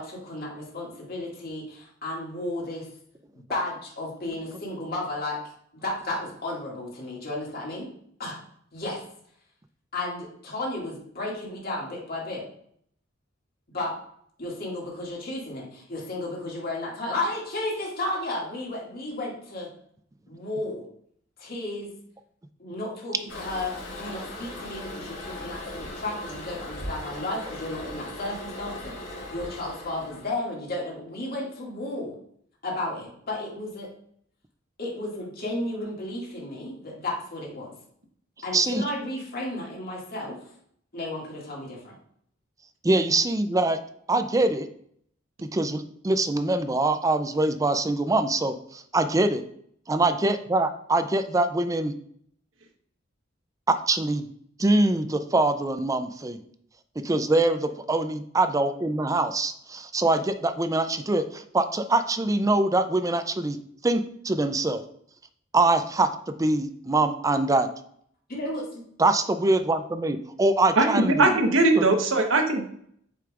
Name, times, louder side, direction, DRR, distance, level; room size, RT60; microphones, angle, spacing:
voice 1, 0.0-2.9 3.5-5.4 5.7-7.9 8.2-8.4 8.7-9.0 9.9-12.4 13.7-14.0 14.4-19.7 20.3-20.8 21.4-21.9 22.6-29.0 29.3-32.1 32.6-33.9 34.8-37.7 38.4-40.4 40.9-41.9 68.3-68.8, left 2 dB, 50° left, -3 dB, 2.1 m, -33 dB
Toilet flush, 23.3-30.4, left 1 dB, 75° left, 2.5 m, -38 dB
voice 2, 38.5-38.8 42.8-43.8 44.1-44.7 45.5-49.4 49.9-51.9 53.7-54.3 54.6-56.4 57.0-63.6 63.8-64.8 65.5-67.7 69.0-71.3 71.8-71.9, right 2 dB, 15° right, 10 dB, 0.4 m, -24 dB
voice 3, 70.8-72.6, right 2 dB, 85° right, 4 dB, 1.0 m, -20 dB
7.6 x 5.2 x 2.4 m, 0.65 s
head